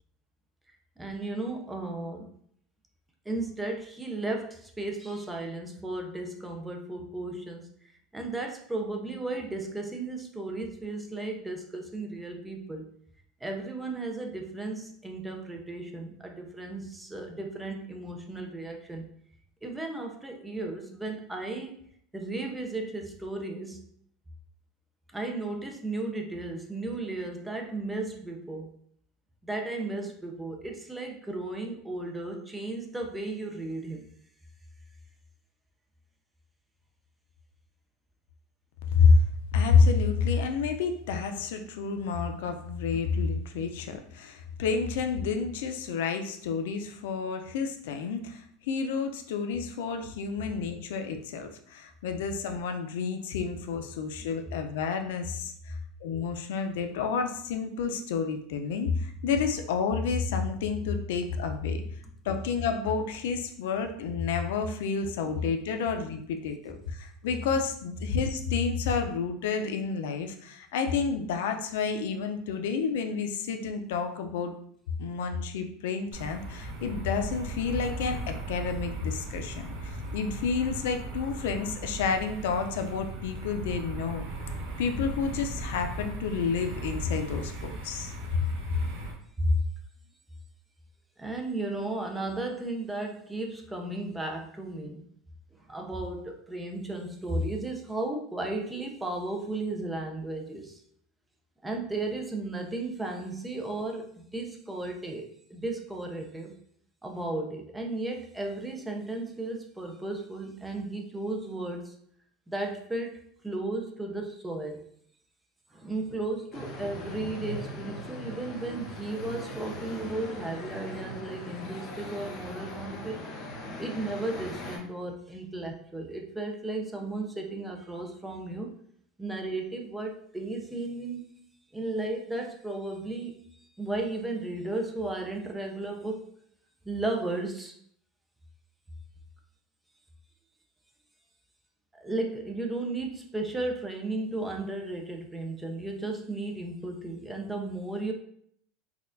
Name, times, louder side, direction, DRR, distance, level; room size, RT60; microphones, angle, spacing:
voice 1, 1.0-2.3 3.3-7.7 8.1-12.9 13.4-19.1 19.6-21.8 22.1-23.8 25.1-28.7 29.4-34.1 89.4-89.5 91.2-95.1 95.7-100.8 101.6-106.5 107.0-112.0 112.5-114.8 115.7-123.2 123.8-128.8 129.2-131.4 131.7-133.4 133.8-136.2 136.9-137.7 142.0-148.1, right 2 dB, 5° right, 2 dB, 0.4 m, -34 dB
voice 2, 38.9-39.2 39.5-61.8 62.2-74.5 75.0-84.2 84.8-88.5, left 5 dB, 90° left, 6 dB, 0.4 m, -29 dB
sound 1, 76.1-89.1, right 2 dB, 80° right, 0.8 m, -38 dB
sound 2, 116.5-124.8, left 1 dB, 45° left, 0.8 m, -40 dB
4.1 x 2.3 x 2.5 m, 0.65 s
supercardioid pair, 165°, 0 cm